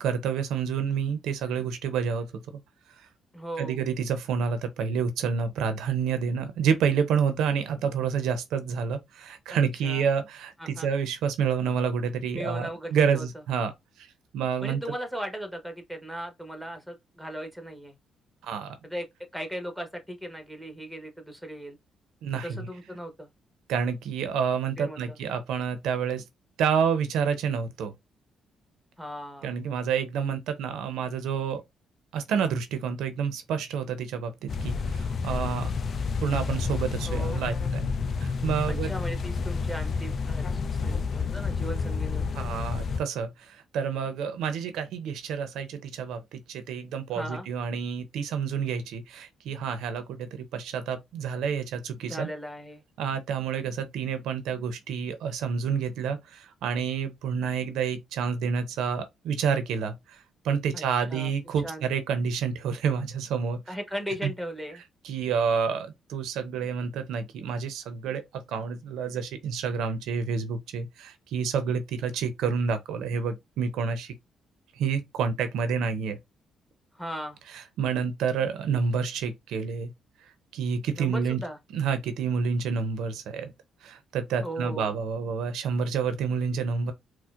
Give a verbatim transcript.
कर्तव्य समजून मी ते सगळ्या गोष्टी बजावत होतो. हो. कधी-कधी तिचा फोन आला तर पहिले उचलणं, प्राधान्य देणं, जे पहिले पण होतं आणि आता थोडंसं जास्तच झालं. कारण अच्छा. की अ, हां, हां. तिचा विश्वास मिळवणं मला कुठेतरी अ, मिळवणं गरजेचं गरज होतं. हां. मग म्हणजे नंतर तुम्हाला असं वाटत होतं का, की त्यांना तुम्हाला असं घालवायचं नाहीये? हां, आता एक काही-काही लोकं असतात, ठीक आहे ना, गेली, ही गेली तर दुसरी येईल. पण तसं नाही. तुमचं नव्हतं. कारण की अ, म्हणतात प्रेम ना, होतं. की आपण त्यावेळेस त्या विचाराचे नव्हतो. हां. कारण की माझा एकदम म्हणतात ना, अ, माझा जो असतो ना दृष्टिकोन, तो एकदम स्पष्ट होता तिच्या बाबतीत, की अ, पूर्ण आपण सोबत असूया लाईफटाईम. ओह! मग अच्छा, म्हणजे तीच तुमची अंतिम अ, म्हणतो ना जीवनसंगिनी होती. हां, तसं. तर मग अ, माझे जे काही गेस्चर असायचे तिच्या बाबतीतचे ते एकदम हां, पॉझिटिव्ह आणि ती समजून घ्यायची, की हां, ह्याला कुठेतरी पश्चाताप झालाय याच्या चुकीचा. झालेलं आहे. अ, त्यामुळे कसं तिने पण त्या गोष्टी अ, समजून घेतल्या आणि पुन्हा एकदा एक चान्स देण्याचा विचार केला. पण त्याच्या अच्छा, आधी खूप खूप छान. सारे कंडिशन ठेवले माझ्यासमोर. काय कंडिशन ठेवले? की अ, तू सगळे म्हणतात ना, की माझे सगळे अकाउंट्सला जसे Instagramचे, Facebookचे, की सगळे तिला चेक करून दाखवलं. हे बघ मी कोणाशीही कॉन्टॅक्टमध्ये नाहीये. हां. मग नंतर नंबर्स चेक केले, की किती नंबर मुलीं सुद्धा? हां, किती मुलींचे नंबर्स आहेत. तर त्यातनं ओह! बाबा, बाबा, बाबा शंभरच्या वरती मुलींचे नंबर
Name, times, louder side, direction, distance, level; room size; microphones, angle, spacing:
voice 1, 0.0-2.3 3.6-13.7 14.0-14.1 14.3-14.8 18.4-18.8 22.2-22.7 23.7-26.2 26.6-27.9 29.4-31.6 32.1-35.7 36.2-37.9 38.2-38.9 42.3-52.3 53.0-63.6 64.2-64.3 65.0-74.2 74.7-76.2 77.8-79.9 80.5-81.4 81.7-83.5 83.8-86.9, right 6 dB, 85° right, 0.6 m, -29 dB
voice 2, 3.3-3.8 9.5-10.0 10.6-10.9 12.3-13.3 14.6-17.9 18.8-19.1 19.3-21.8 22.4-23.3 24.8-25.2 29.0-29.6 37.0-37.4 38.8-42.4 47.1-47.5 52.1-52.8 60.7-60.8 61.1-61.3 61.6-61.9 63.7-64.8 76.9-77.4 80.9-81.6 84.4-84.9, equal, ahead, 1.0 m, -37 dB
sound 1, 34.5-43.0, left 5 dB, 50° left, 0.4 m, -29 dB
4.3 x 2.0 x 2.4 m
cardioid pair, 90°, 0 cm